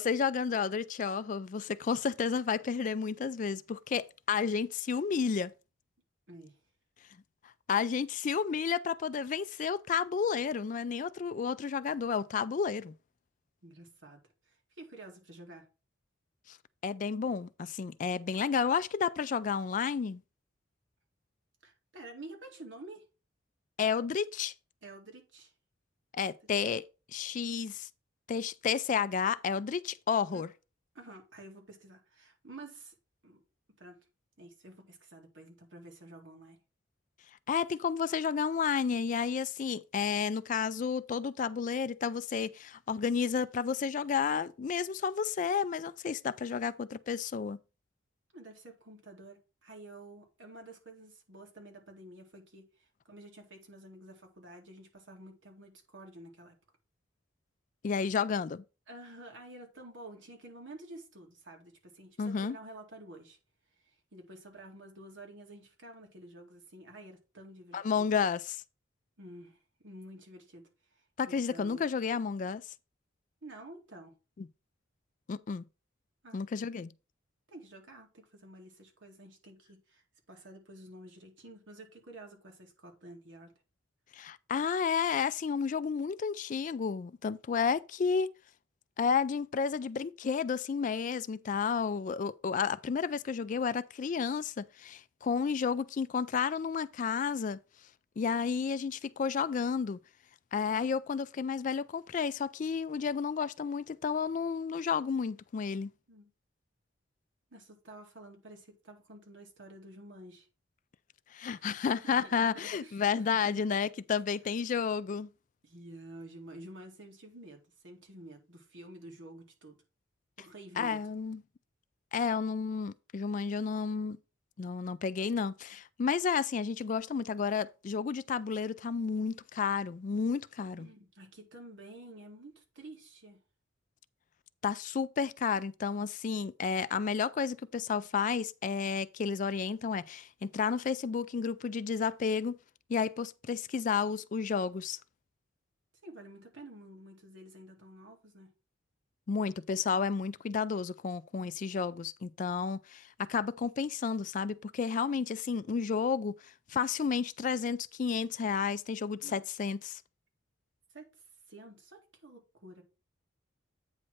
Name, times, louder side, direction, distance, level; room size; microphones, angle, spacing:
voice 1, 0.0-5.5 7.7-12.9 16.5-16.6 16.8-20.2 23.8-24.5 26.1-26.8 27.1-27.9 28.3-30.5 37.5-47.6 57.8-58.6 62.2-62.6 67.7-68.6 71.2-72.6 74.4-74.5 75.3-75.6 76.3-76.9 84.1-88.3 89.0-97.6 98.2-100.0 100.5-105.9 111.3-115.3 120.8-121.4 122.1-124.2 124.6-130.9 134.6-142.6 142.9-145.0 149.3-156.4 156.7-160.0, left 6 dB, 40° left, 0.3 m, -31 dB
voice 2, 13.6-14.2 14.5-15.7 21.6-23.0 24.8-25.5 30.3-30.4 30.9-32.9 33.2-33.4 33.8-34.0 34.4-36.6 48.3-56.6 58.9-63.4 63.8-68.1 69.2-70.7 71.3-71.8 73.4-74.1 76.2-76.4 77.5-83.6 106.1-106.3 107.5-110.5 111.5-113.6 115.6-119.8 120.4-121.0 130.8-133.4 146.0-148.5 151.3-151.5 159.2-159.4 160.9-161.1 161.5-162.8, right 1 dB, 70° right, 2.2 m, -50 dB
8.8 x 3.2 x 6.2 m
head